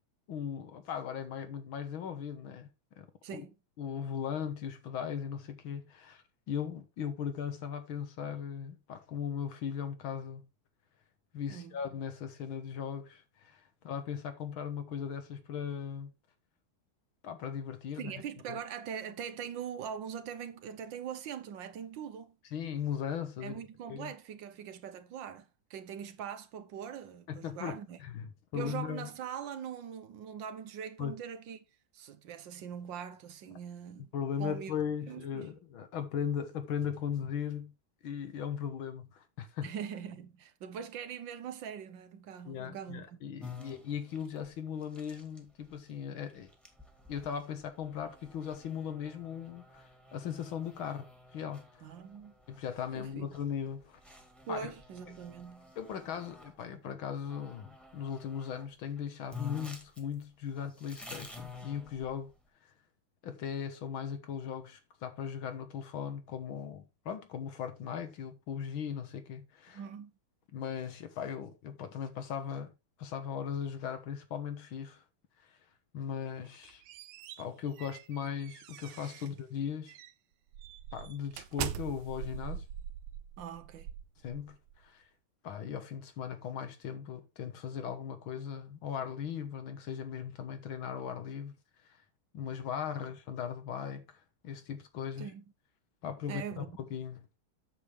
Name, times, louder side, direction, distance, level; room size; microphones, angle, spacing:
voice 1, 0.3-2.7 3.0-3.5 3.8-10.4 11.3-16.1 17.2-18.1 18.5-18.6 22.5-23.6 23.9-24.1 27.3-29.1 31.0-31.1 34.1-37.7 38.0-39.7 42.5-46.5 47.1-51.9 52.5-54.0 54.5-54.6 55.8-62.3 63.2-69.8 70.5-72.7 73.0-75.0 75.9-76.8 77.4-80.0 80.9-82.6 84.2-84.6 84.8-85.1 85.4-91.5 92.3-94.0 94.4-95.3 96.0-97.3, left 8 dB, 75° left, 2.0 m, -38 dB
voice 2, 3.2-3.5 11.5-11.8 18.0-22.3 23.4-28.0 28.5-31.6 31.9-34.1 34.4-34.7 35.1-35.5 39.6-43.2 51.8-52.3 53.0-53.4 54.5-55.8 69.7-70.1 79.3-79.4 83.4-83.9 95.2-95.4 96.3-96.8, right 8 dB, 65° right, 1.5 m, -42 dB
sound 1, 43.4-56.6 57.2-58.7 59.0-59.1 59.3-62.4, left 4 dB, ahead, 1.7 m, -50 dB
sound 2, 76.4-79.4 79.9-80.1 80.5-84.8, right 11 dB, 85° right, 1.5 m, -42 dB
8.4 x 7.3 x 3.4 m
omnidirectional pair, 2.3 m